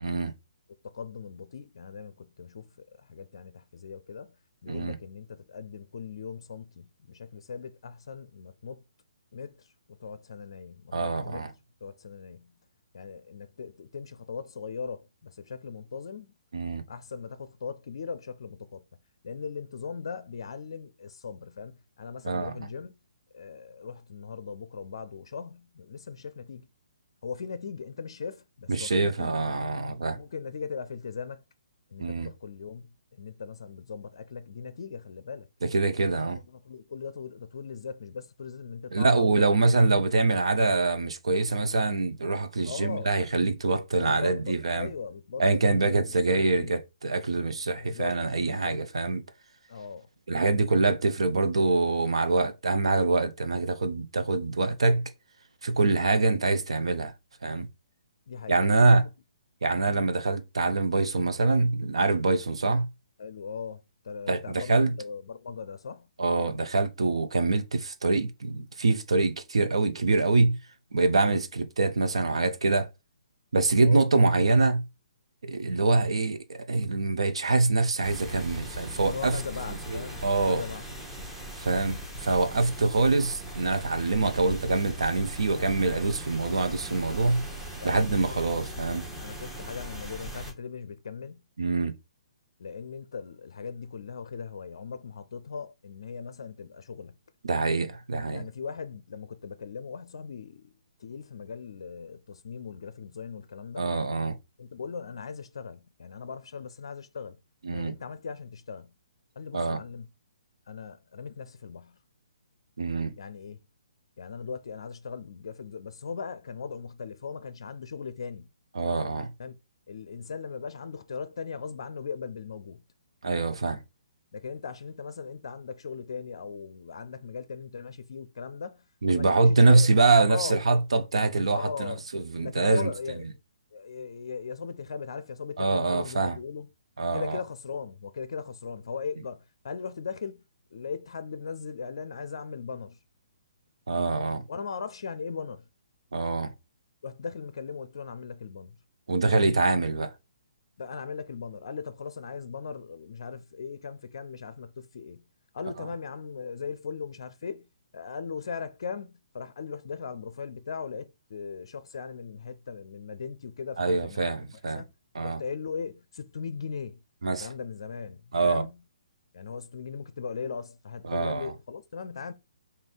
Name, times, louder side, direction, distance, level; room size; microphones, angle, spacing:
voice 1, 0.0-0.3 4.7-5.0 10.9-11.5 16.5-16.8 22.2-22.5 28.7-30.2 32.0-32.3 35.6-36.4 38.9-44.9 45.4-49.2 50.3-55.1 55.6-57.1 57.4-57.7 58.5-59.0 59.6-62.9 64.3-64.9 66.2-70.6 70.9-72.9 73.5-74.8 75.4-79.4 79.7-80.6 81.6-87.5 87.8-89.0 91.6-91.9 97.4-98.4 103.8-104.4 107.6-108.0 109.5-109.8 112.8-113.1 118.8-119.3 123.2-123.8 129.0-132.9 135.6-136.4 137.0-137.4 143.9-144.4 146.1-146.5 149.1-150.1 163.8-164.8 165.1-165.4 167.2-167.5 168.3-168.7 171.0-171.5, right 3 dB, 65° right, 0.7 m, -24 dB
voice 2, 0.8-4.4 4.6-8.8 9.3-11.5 11.8-12.5 12.9-16.3 16.9-18.8 19.2-22.9 23.3-26.7 27.2-29.3 30.1-31.4 31.9-35.5 36.5-39.4 42.6-43.1 44.0-46.7 47.8-48.2 48.4-48.8 49.7-50.1 55.8-56.2 58.3-59.0 59.8-60.1 63.2-66.1 71.2-71.4 73.8-74.0 79.0-80.9 81.6-82.0 87.8-88.2 89.2-91.4 92.6-97.2 98.3-100.7 101.0-103.9 104.6-107.4 107.7-108.9 109.4-110.1 110.7-112.0 113.2-113.6 114.2-118.5 119.4-119.6 119.9-122.8 124.3-128.8 129.1-129.9 130.3-130.6 131.5-132.0 132.4-133.3 133.7-136.7 137.1-140.4 140.7-143.0 144.5-145.7 147.0-148.8 150.8-155.2 155.5-157.7 157.9-164.3 164.7-164.9 165.2-167.0 167.4-168.8 169.3-172.3, left 5 dB, 55° left, 0.5 m, -39 dB
sound 1, 78.0-90.5, equal, 10° right, 1.0 m, -40 dB
4.9 x 2.7 x 3.9 m
figure-of-eight pair, 130°, 3 cm